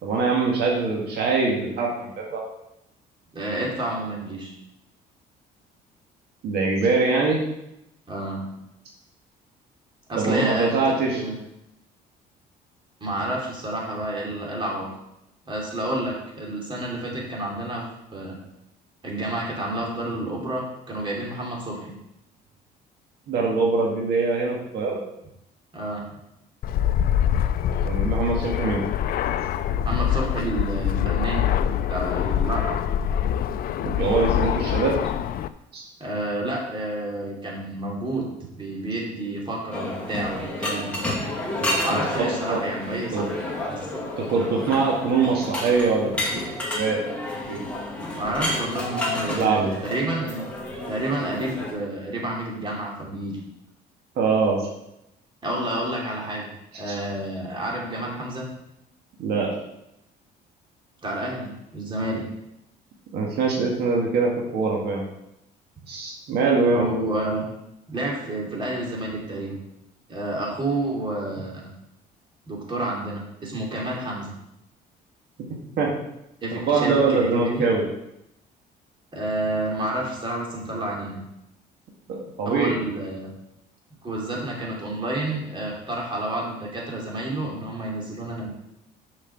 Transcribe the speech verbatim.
طب انا يا عم مش عايز مش عايز الحرف يتقطع. آه، ادفع ولا مفيش؟ ده اجباري يعني؟ اه طب اصل لو ما ايه؟ دفعتش. ما اعرفش الصراحه بقى ايه ال- إيه العبط. اصل اقول لك السنه اللي فاتت كان عندنا في الجامعه، كانت عاملاها في دار الاوبرا، كانوا جايبين محمد صبحي. دار الاوبرا دي اللي هي هنا في القاهرة. اه محمد صبحي مين؟ محمد صبحي الفنان بتاع الملعب. اللي هو اسمه الشباب. آه لا، آه كان موجود بي- بيدي فقره بتاع بيتكلم. معرفش ايه الصراحه يعني باي صوت بس. انت كنت بتسمع فنون مسرحية ولا إيه؟ معرفش والله. لعبة. تقريبا تقريبا قريب قريب عميد الجامعه فبيجي. اه. اقول اقول لك على حاجه، آه عارف جمال حمزه لا بتاع الاهلي والزمالك؟ انا سمعت الاسم ده قبل كده في الكورة فاهم. ماله يعني؟ هو لعب في, في الاهلي والزمالك تقريبا. آه اخوه آه دكتور عندنا اسمه كمال حمزه. إيه في الحوار ده اكتشاف ولا الكارير. زملكاوي؟ آه ما اعرفش الصراحه بس مطلع عينينا. طويل. اول آه، كويزاتنا كانت اونلاين، آه، اقترح على بعض الدكاتره زمايله ان هم ينزلونا.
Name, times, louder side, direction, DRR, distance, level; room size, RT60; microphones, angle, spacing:
voice 1, 0.0-2.5 6.4-7.4 10.2-11.2 23.3-25.0 27.8-28.8 33.8-35.0 35.7-35.8 41.5-42.6 43.1-43.3 44.2-47.2 47.5-47.7 49.3-49.8 54.2-54.7 56.9-57.0 59.2-59.5 63.1-65.0 65.9-66.9 75.8-75.9 76.7-77.8 82.1-82.7, right 4 dB, 70° right, -2 dB, 1.8 m, -23 dB
voice 2, 3.3-4.5 8.1-8.4 10.1-11.3 13.0-14.9 15.4-17.8 18.1-18.4 19.0-21.9 25.7-26.0 29.8-31.5 31.9-32.8 36.0-38.3 38.6-40.9 41.8-43.3 43.7-44.0 48.1-49.5 49.8-50.5 50.9-53.4 55.4-56.5 56.7-58.4 61.0-62.2 66.7-67.5 67.9-69.6 70.1-71.7 72.5-74.3 76.4-77.6 79.1-81.2 82.4-83.3 84.0-88.5, right 1 dB, 30° right, -2 dB, 2.9 m, -29 dB
Fixed-wing aircraft airplane, 26.6-35.5, left 10 dB, 60° left, 0.5 m, -24 dB
sound 1, 39.7-51.7, left 1 dB, 5° left, 2.3 m, -30 dB
6.5 x 5.9 x 5.9 m, 0.83 s
cardioid pair, 110°, 17 cm